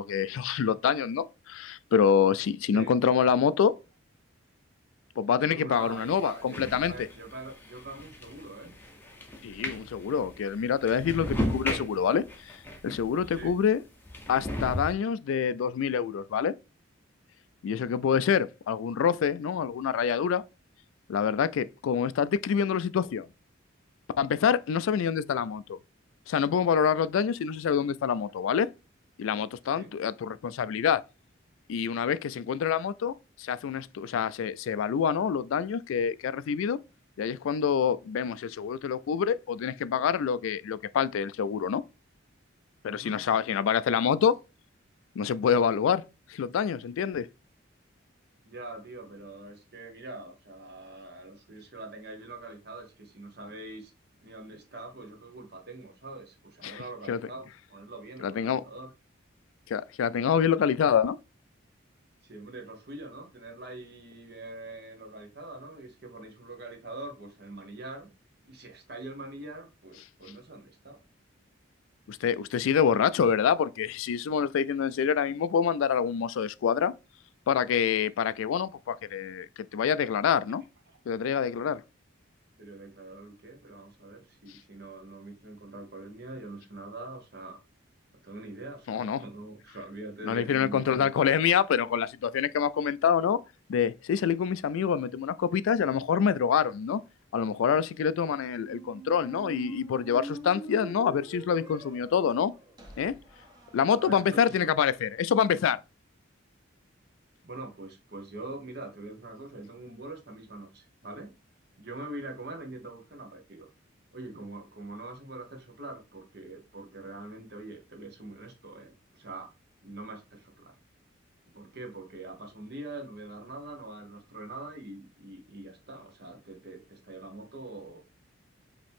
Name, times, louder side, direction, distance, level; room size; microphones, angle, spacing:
voice 1, 0.0-3.7 5.2-6.9 9.4-12.6 12.8-13.8 14.3-16.5 17.6-20.4 21.1-23.3 24.2-25.8 26.3-28.7 29.2-31.0 31.7-36.8 37.2-41.8 42.8-44.4 45.2-46.0 46.3-47.3 56.6-56.8 57.1-57.2 58.2-58.6 59.7-61.2 72.1-76.9 77.5-80.6 81.1-81.8 88.9-89.2 90.2-93.4 93.7-97.0 97.3-102.5 103.0-103.2 103.7-105.8, left 7 dB, 80° left, 0.3 m, -26 dB
voice 2, 5.3-8.8 13.3-13.5 29.7-29.9 42.9-43.2 48.4-53.9 54.2-58.9 62.2-68.1 68.4-71.0 80.9-81.0 82.6-87.6 88.2-91.5 103.9-104.7 107.4-111.3 111.8-113.7 114.1-119.5 119.8-120.7 121.5-128.0, right 2 dB, 50° right, 1.2 m, -43 dB
sound 1, 5.7-13.6 14.0-14.9, left 1 dB, 10° left, 0.6 m, -36 dB
Squeak, 98.5-104.4, right 1 dB, 20° right, 1.0 m, -44 dB
5.1 x 2.9 x 3.5 m
head